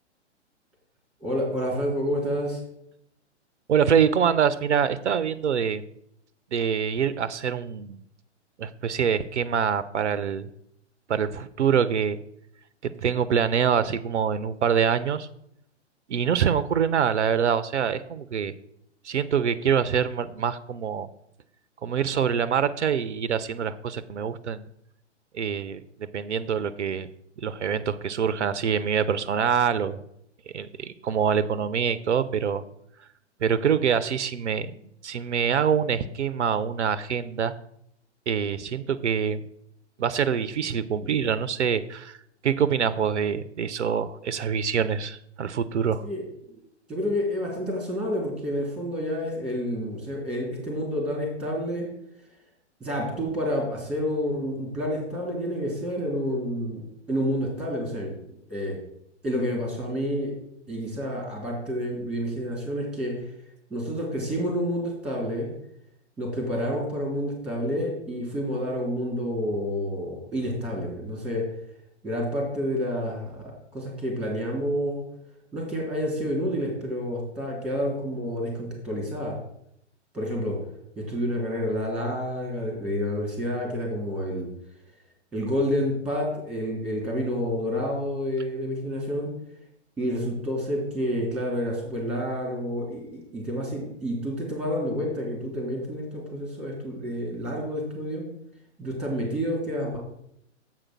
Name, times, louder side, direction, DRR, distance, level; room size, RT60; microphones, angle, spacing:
voice 1, 1.2-2.6 40.9-41.2 46.0-46.6 46.9-51.9 52.8-56.8 57.1-58.1 58.5-58.7 59.2-60.3 60.7-63.1 63.7-65.5 66.2-71.4 72.0-75.0 75.5-79.4 80.1-80.6 81.0-84.5 85.3-89.3 90.0-98.2 98.8-100.0, equal, ahead, -1 dB, 3.1 m, -29 dB
voice 2, 3.7-5.8 6.5-8.0 8.6-10.5 11.1-12.2 12.8-15.3 16.1-18.5 19.1-21.1 21.8-24.6 25.3-25.8 26.1-27.1 27.4-30.0 30.5-32.6 33.4-34.7 35.0-37.5 38.3-39.4 40.0-42.2 42.4-46.0, right 7 dB, 75° right, 15 dB, 0.7 m, -25 dB
7.6 x 5.0 x 6.1 m, 0.75 s
figure-of-eight pair, 115°, 36 cm